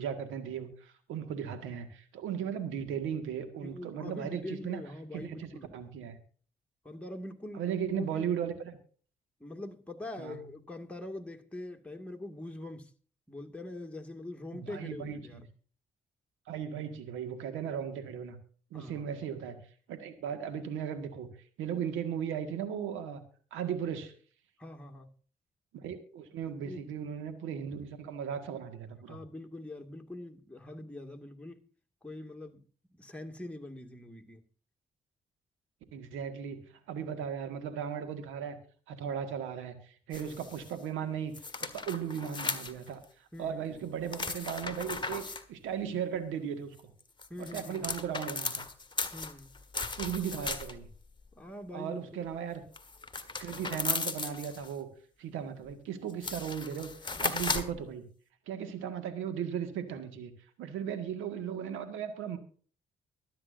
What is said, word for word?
पूजा करते हैं देव, उनको दिखाते हैं. तो उनकी मतलब डिटेलिंग पे उनका बिल्कुल मतलब काफी हर एक चीज डिटेल पे ना में, हाँ भाई कितने अच्छे से बिल्कुल. काम किया है. कांतारा बिल्कुल. अब देखिए कितने बॉलीवुड वाले पर. मतलब पता है, हाँ कांतारा को देखते टाइम मेरे को गूज बम्स बोलते हैं ना, जैसे मतलब रोंगटे भाई खड़े हो वही गए थे यार. चीज, भाई वही चीज भाई, वो कहते हैं ना रोंगटे खड़े होना, वो सेम हाँ वैसे ही होता है. बट एक बात अभी तुमने अगर देखो, ये लोग इनकी एक मूवी आई थी ना वो अ, आदि पुरुष. हाँ हाँ हाँ. भाई उसमें वो बेसिकली उन्होंने पूरे हिंदुइज्म का मजाक सा बना दिया था पूरा. हाँ बिल्कुल यार, बिल्कुल हक दिया था बिल्कुल. कोई मतलब सेंस ही नहीं बन रही थी मूवी की. Exactly exactly. अभी बताओ यार, मतलब रावण को दिखा रहा है हथौड़ा चला रहा है, फिर उसका पुष्पक विमान नहीं, उसका उल्लू विमान बना दिया था. और हम्म भाई उसके बड़े बड़े दाल ने भाई उसके स्टाइलिश हेयर कट दे दिए थे उसको, हम्म और हम्म सैफ अली खान को रावण बना था. हम्म. कुछ भी दिखा रहे थे भाई. हाँ भाई. और उसके अलावा यार कृति सैनन को बना दिया था वो सीता माता. भाई किसको किसका रोल दे रहे हो अभी देखो तो भाई. क्या कि सीता माता के लिए वो दिल से रिस्पेक्ट आनी चाहिए, बट फिर भी यार ये लोग इन लोगों ने ना मतलब यार पूरा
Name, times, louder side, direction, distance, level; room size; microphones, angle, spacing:
voice 1, 0.0-4.8 5.1-6.2 7.5-8.8 10.2-10.4 14.5-15.2 16.5-18.4 18.7-19.6 19.9-21.3 21.6-23.2 23.5-24.1 25.7-29.2 35.9-38.6 38.9-41.3 41.6-46.9 47.4-48.6 50.0-50.9 51.7-52.6 53.4-54.9 55.2-56.9 57.2-58.1 58.5-60.3 60.6-62.4, right 8 dB, 75° right, 1.8 m, -37 dB
voice 2, 3.6-5.7 6.8-8.3 9.4-12.9 13.3-15.5 18.7-19.1 24.6-25.1 26.6-26.9 29.1-31.6 32.0-32.6 32.9-34.4 40.2-40.4 43.3-43.8 47.3-47.9 49.1-49.5 51.4-52.2 58.8-58.9, left 1 dB, 5° left, 2.1 m, -43 dB
sound 1, 40.1-40.7 41.3-43.0 44.1-45.4 47.0-50.9 52.7-54.7 55.7-55.8 56.1-57.8, left 3 dB, 20° left, 1.6 m, -36 dB
24.0 x 8.7 x 2.6 m
hypercardioid pair, 40°, 21 cm